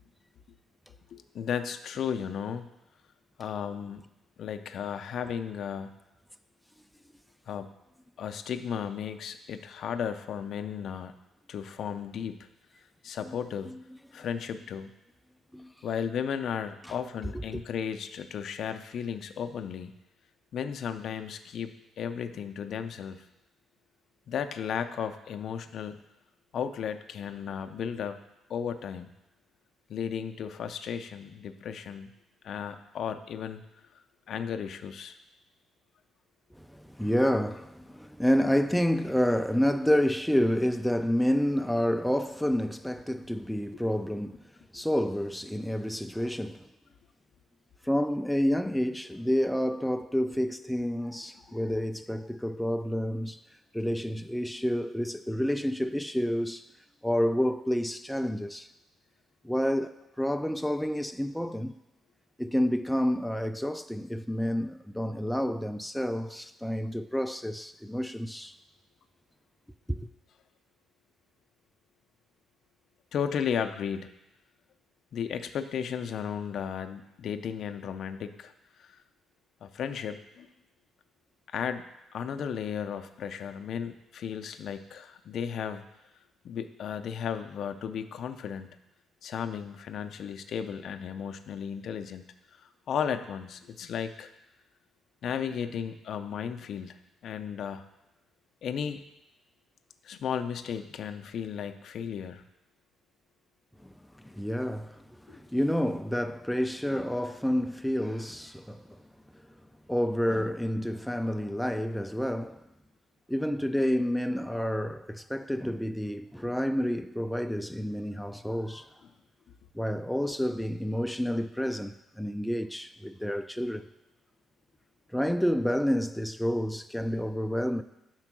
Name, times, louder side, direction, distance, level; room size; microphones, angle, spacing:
voice 1, 1.1-2.7 3.4-4.0 4.4-5.9 7.5-7.7 8.2-11.1 11.5-12.4 13.0-13.7 14.1-14.9 15.8-19.9 20.5-23.2 24.3-26.0 26.5-28.2 28.5-29.1 29.9-32.1 32.4-33.6 34.3-35.2 73.1-74.1 75.1-78.5 78.8-79.0 79.6-80.5 81.5-81.8 82.1-85.8 86.4-88.7 89.2-92.2 92.6-94.3 95.2-97.0 97.2-97.8 98.6-99.0 100.0-102.4 105.3-105.4, left 7 dB, 65° left, 0.4 m, -34 dB
voice 2, 36.5-44.4 44.7-46.7 47.8-53.4 53.7-56.6 57.0-58.7 59.4-61.8 62.4-68.5 69.9-70.1 103.8-109.0 109.3-109.4 109.9-112.7 113.3-118.9 119.7-123.8 125.1-127.8, equal, 5° left, 0.3 m, -29 dB
6.0 x 4.5 x 6.0 m
cardioid pair, 90°, 0 cm